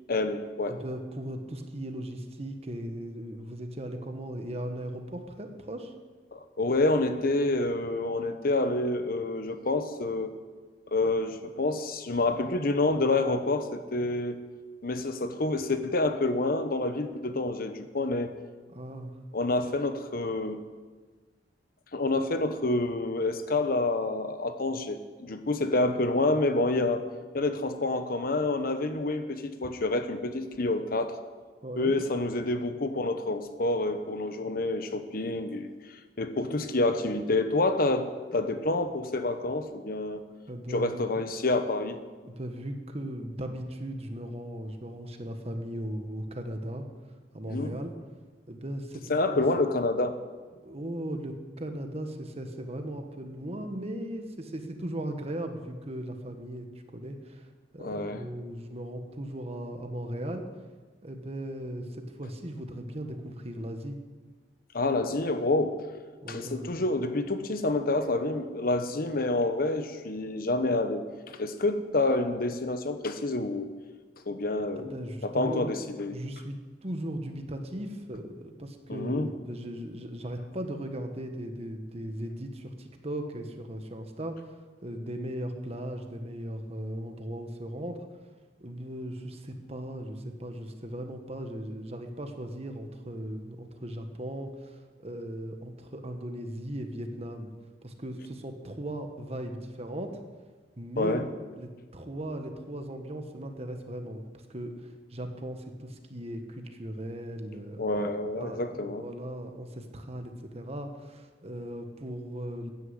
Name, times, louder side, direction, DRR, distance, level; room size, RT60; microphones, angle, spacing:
voice 1, 0.1-0.8 6.3-10.3 10.9-14.4 14.8-18.3 19.3-20.6 21.9-27.1 27.3-31.2 31.8-40.2 40.7-42.0 47.4-47.8 49.1-50.2 57.8-58.2 64.7-65.8 66.3-73.7 74.3-76.1 78.9-79.3 101.0-101.3 107.8-109.0, left 2 dB, 55° left, 9 dB, 1.1 m, -28 dB
voice 2, 0.6-5.9 18.7-19.1 31.6-31.9 40.5-41.2 42.2-46.9 47.3-47.9 48.5-49.0 49.3-49.4 50.6-56.7 56.9-60.4 61.0-64.0 66.2-66.7 74.7-75.7 76.1-88.0 88.6-97.5 97.8-100.2 100.8-101.3 101.6-104.2 104.5-107.8 108.4-112.7, right 1 dB, 35° right, 5 dB, 1.4 m, -37 dB
13.5 x 10.0 x 8.2 m, 1.4 s
head